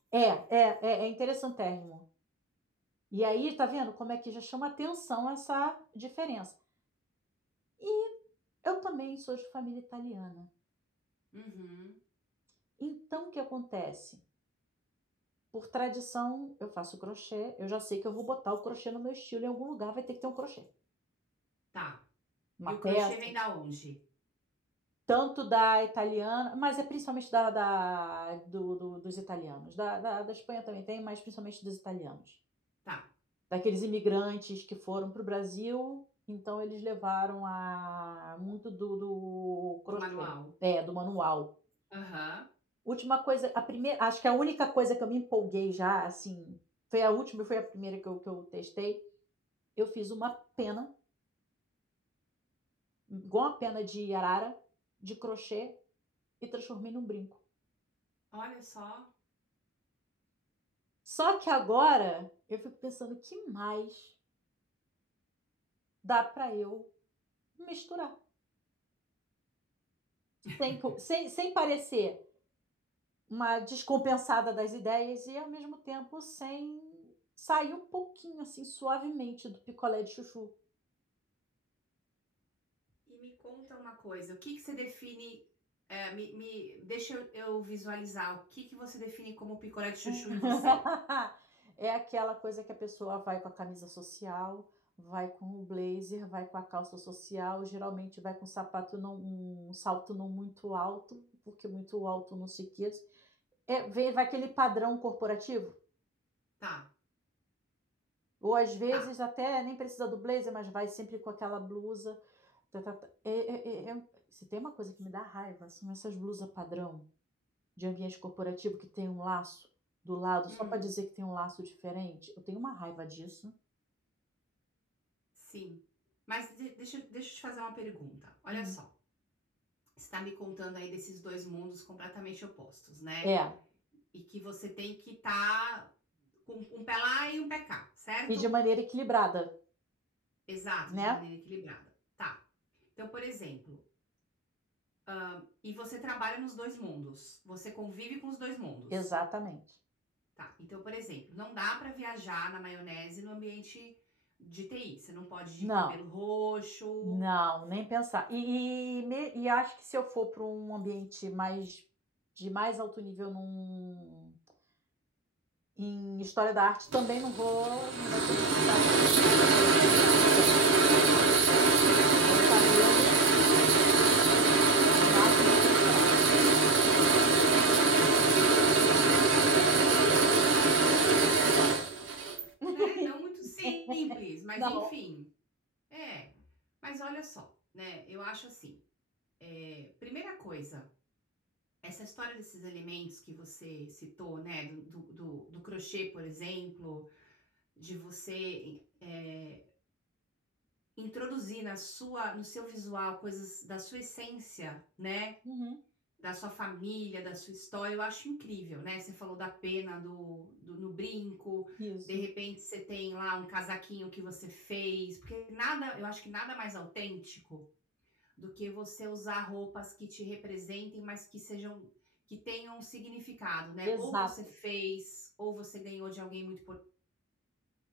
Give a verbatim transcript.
É, é, é, é interessantérrimo. E aí, tá vendo como é que já chama atenção essa diferença. E eu também sou de família italiana. Uhum. Então, o que acontece? Por tradição, eu faço crochê, eu já sei que eu vou botar o crochê no meu estilo, em algum lugar vai ter que ter um crochê. Tá. Uma e o crochê peça. Vem da onde? Tanto da italiana, mas é principalmente da, da do, do, dos italianos. Da, da, da Espanha também tem, mas principalmente dos italianos. Tá. Daqueles imigrantes que foram para o Brasil, então eles levaram a muito do, do crochê. Do manual. É, do manual. Aham. Uhum. Última coisa, a primeira, acho que a única coisa que eu me empolguei já, assim, foi a última, foi a primeira que eu, que eu testei. Eu fiz uma pena, igual uma pena de arara, de crochê, e transformei num brinco. Olha só. Só que agora, eu fico pensando, o que mais dá pra eu misturar? Sem, sem, sem parecer uma descompensada das ideias e, ao mesmo tempo, sem sair um pouquinho, assim, suavemente do picolé de chuchu. E me conta uma coisa, o que, que você define, é, me, me, deixa eu, eu visualizar, o que, que você define como picolé de chuchu em você? É aquela coisa que a pessoa vai com a camisa social, vai com o blazer, vai com a calça social, geralmente vai com sapato não, um salto não muito alto, porque muito alto não se quer. É, vem, vai aquele padrão corporativo. Tá. Ou às vezes tá. Até nem precisa do blazer, mas vai sempre com aquela blusa. Tá, tá, tá. É, é, é, se tem uma coisa que me dá raiva, são essas blusas padrão de ambiente corporativo que tem um laço do lado, hum. só para dizer que tem um laço diferente. Eu tenho uma raiva disso. Sim, mas deixa, deixa eu te fazer uma pergunta. Olha hum. só, você está me contando aí desses dois mundos completamente opostos, né? É. E que você tem que estar tá com um pé lá e um pé cá, certo? E de maneira equilibrada. Exato, né? De maneira equilibrada. Tá. Então, por exemplo, uh, e você trabalha nos dois mundos, você convive com os dois mundos. Exatamente. Tá, então, por exemplo, não dá para viajar na maionese no ambiente de T I, você não pode ir de não. cabelo roxo. Não, nem pensar. E, e, e acho que se eu for para um ambiente mais de mais alto nível num, em história da arte, também não vou. Não vai simples, mas não. Enfim, é, mas olha só, né, eu acho assim, é, primeira coisa, essa história desses elementos que você citou, né, do, do, do, do crochê, por exemplo, de você é, introduzir na sua, no seu visual coisas da sua essência, né, uhum. da sua família, da sua história, eu acho incrível, né? Você falou da pena do, do, no brinco, isso. De repente você tem lá um casaquinho que você fez, porque nada, eu acho que nada mais autêntico do que você usar roupas que te representem, mas que sejam, que tenham um significado, né? Exato. Ou você fez, ou você ganhou de alguém muito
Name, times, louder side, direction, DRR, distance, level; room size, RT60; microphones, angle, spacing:
voice 1, 0.1-2.0 3.1-6.5 7.8-8.1 8.6-10.5 12.8-14.1 15.5-20.6 22.6-23.1 25.1-32.2 33.5-36.0 36.3-40.3 40.6-41.5 42.9-46.6 46.9-49.0 49.8-50.9 53.1-54.5 55.0-55.7 56.5-57.3 61.1-64.1 66.0-66.8 67.6-68.1 70.6-72.1 73.3-77.1 77.4-80.5 90.0-91.3 91.8-94.6 95.0-101.2 101.6-103.0 103.7-105.7 108.4-112.2 112.7-112.9 113.2-114.0 114.5-117.0 117.8-119.6 120.0-123.5 128.5-128.8 133.2-133.5 138.3-139.5 140.9-141.2 148.9-149.6 155.6-155.9 157.0-161.8 162.4-164.4 165.8-170.7 172.3-173.2 175.0-176.2 182.6-183.1 183.6-183.7 184.6-184.9 205.5-205.8 211.8-212.2 223.8-224.3, right 1 dB, 15° right, 4 dB, 0.5 m, -34 dB
voice 2, 11.3-12.0 21.7-22.0 22.6-24.0 32.8-33.0 39.9-40.5 41.9-42.4 58.3-59.1 70.4-70.6 83.1-85.4 85.9-90.7 106.6-106.8 108.9-109.0 120.5-120.9 125.5-125.8 126.3-128.9 130.0-133.3 134.1-135.8 136.5-138.5 140.5-141.8 142.2-142.3 143.0-143.8 145.1-149.0 150.4-153.9 154.4-157.2 172.5-172.7 178.3-178.5 180.6-185.3 185.9-186.3 186.8-187.5 187.7-188.8 189.4-190.9 191.8-197.4 197.8-199.6 201.0-205.3 206.2-217.6 218.4-221.9 222.3-224.3 224.6-226.7, equal, 10° left, -6 dB, 1.0 m, -41 dB
sound 1, 166.9-182.4, right 3 dB, 70° right, 0.6 m, -24 dB
3.4 x 2.4 x 2.8 m, 0.37 s
head